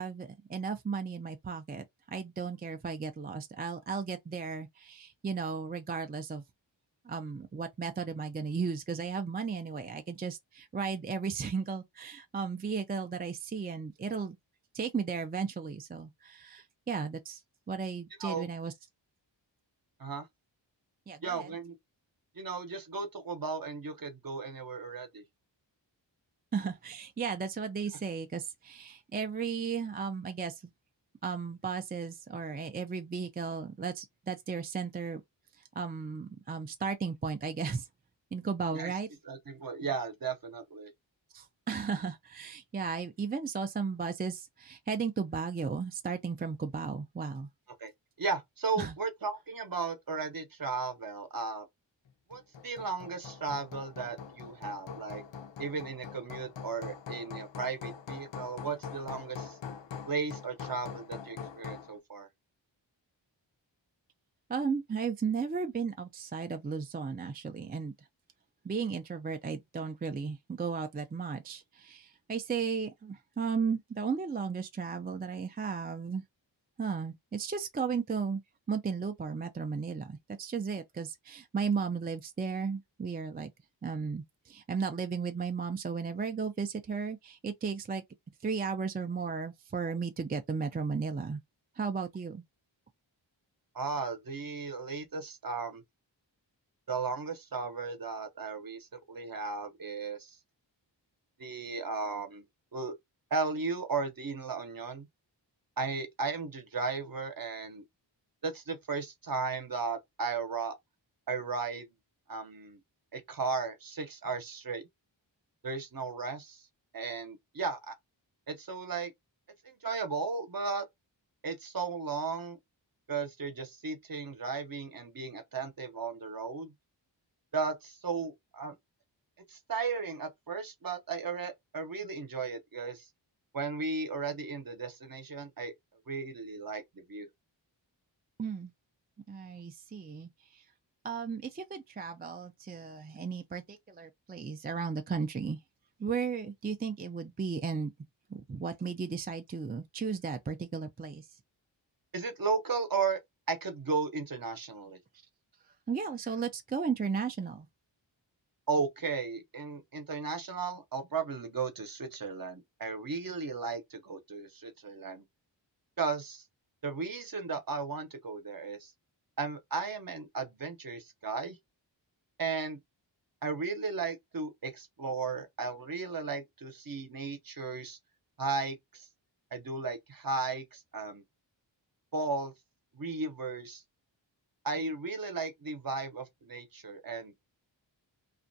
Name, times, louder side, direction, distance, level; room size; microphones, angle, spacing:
voice 1, 0.0-1.8 2.1-6.4 7.0-14.4 14.7-17.4 17.7-18.7 21.1-21.5 26.5-30.6 31.2-35.2 35.8-37.9 38.3-39.1 41.3-47.5 48.8-48.9 64.5-67.9 68.6-76.2 76.8-78.4 78.7-83.5 83.8-88.0 88.4-91.4 91.8-92.4 138.4-138.7 139.3-140.6 141.0-145.6 146.0-147.9 148.3-151.3 155.9-157.7, right 5 dB, 25° right, 0.3 m, -35 dB
voice 2, 21.2-21.8 22.4-25.2 38.7-38.9 39.3-40.9 47.8-47.9 48.2-51.7 52.3-55.2 55.6-59.6 60.0-62.3 93.7-95.8 96.9-100.4 101.4-102.4 102.7-102.9 103.3-105.1 105.8-107.9 108.4-110.7 111.3-111.9 112.3-112.8 113.1-114.9 115.6-116.6 116.9-117.9 118.5-119.1 119.6-120.9 121.4-122.6 123.1-126.7 127.5-128.8 129.5-133.1 133.5-135.7 136.1-137.3 152.1-153.2 153.5-155.0 158.7-165.2 166.0-166.4 166.8-168.9 169.4-171.6 172.4-172.8 173.4-178.0 178.4-179.1 179.5-181.2 182.1-182.5 182.9-183.8 184.6-187.3, right 4 dB, 50° right, 0.8 m, -35 dB
Hammer, 52.3-62.0, left 6 dB, 70° left, 0.6 m, -44 dB
2.4 x 2.2 x 2.6 m
wide cardioid pair, 60°, 46 cm